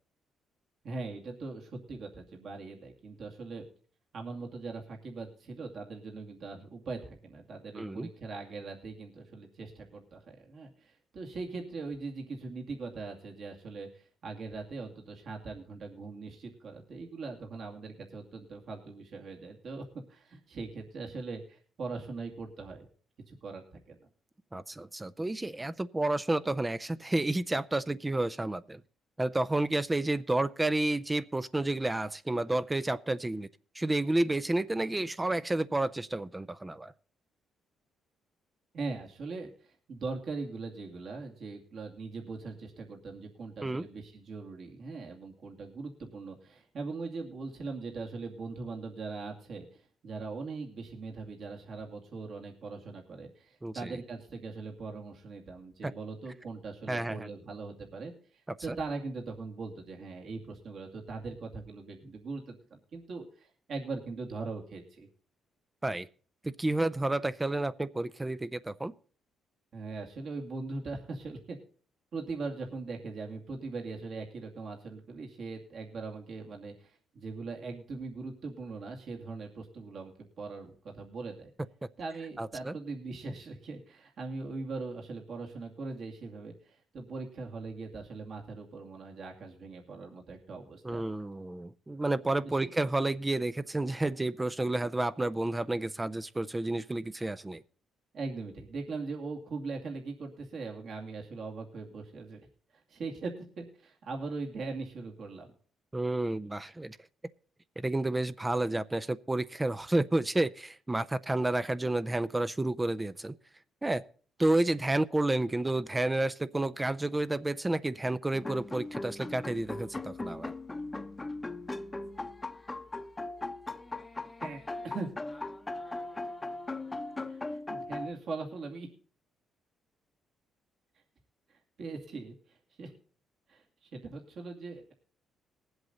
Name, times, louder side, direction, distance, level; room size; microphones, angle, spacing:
voice 1, 0.8-3.6 4.1-22.9 23.3-24.0 38.7-65.1 69.7-71.6 72.1-81.5 82.0-91.0 92.5-92.7 98.1-102.5 102.7-105.5 124.4-125.4 127.3-128.9 131.5-132.9 133.5-134.9, right 3 dB, 60° right, 2.3 m, -41 dB
voice 2, 7.8-8.1 24.5-28.8 29.2-33.5 33.7-36.9 43.6-43.8 53.6-53.9 55.8-55.9 56.9-57.3 58.7-58.8 65.8-66.1 66.4-68.9 82.4-82.7 90.8-97.6 105.9-107.0 107.8-113.4 113.8-114.0 114.4-120.5, right 2 dB, 15° right, 0.5 m, -30 dB
sound 1, 118.3-128.1, left 2 dB, 20° left, 0.9 m, -39 dB
19.5 x 7.9 x 3.9 m
cardioid pair, 90°, 0 cm